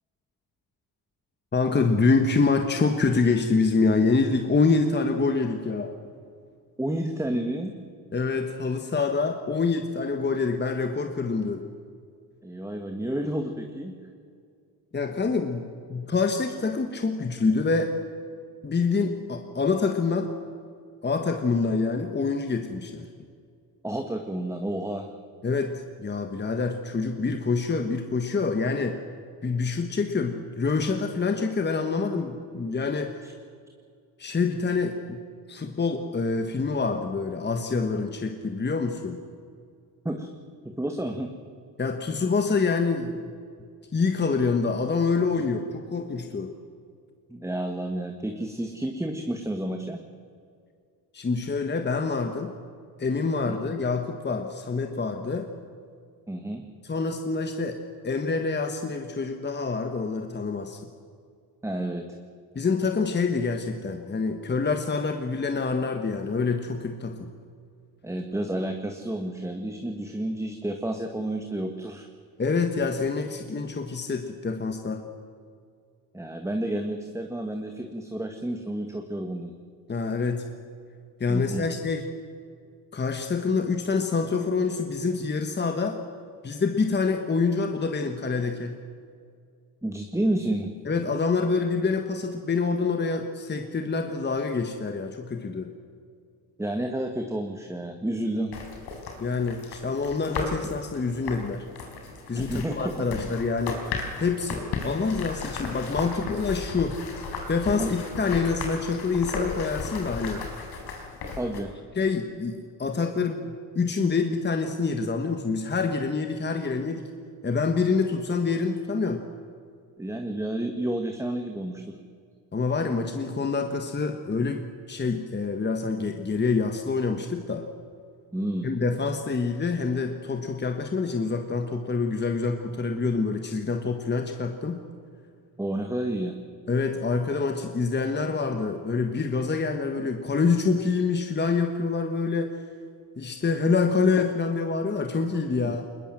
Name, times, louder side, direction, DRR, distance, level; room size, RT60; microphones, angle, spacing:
voice 1, 1.5-5.9 8.1-11.6 14.9-18.0 18.6-20.3 21.0-23.1 25.4-29.0 29.4-33.2 34.2-35.2 35.5-39.2 41.8-43.3 43.9-46.5 51.1-52.6 53.0-55.5 56.8-60.8 62.5-67.3 72.4-75.1 79.9-80.5 81.2-82.1 82.9-86.0 86.4-88.8 90.8-95.7 99.2-101.7 102.3-107.0 107.5-110.5 112.0-117.1 117.4-119.3 122.5-127.7 128.6-134.9 136.7-142.6 143.2-145.9, left 4 dB, 25° left, 6 dB, 1.5 m, -26 dB
voice 2, 6.8-7.7 12.4-14.0 23.8-25.1 33.2-33.3 40.0-40.3 40.6-41.3 47.3-50.0 53.5-53.6 56.3-56.6 61.6-62.0 68.0-72.1 76.1-79.5 81.3-81.7 89.8-90.7 96.6-98.5 102.3-102.8 107.8-107.9 111.4-111.7 120.0-122.0 128.3-128.7 135.6-136.3 145.6-145.8, right 1 dB, 5° right, 4 dB, 1.7 m, -30 dB
sound 1, 98.5-111.6, left 4 dB, 70° left, 4.3 m, -35 dB
21.0 x 20.5 x 7.7 m, 2.3 s
cardioid pair, 105°, 40 cm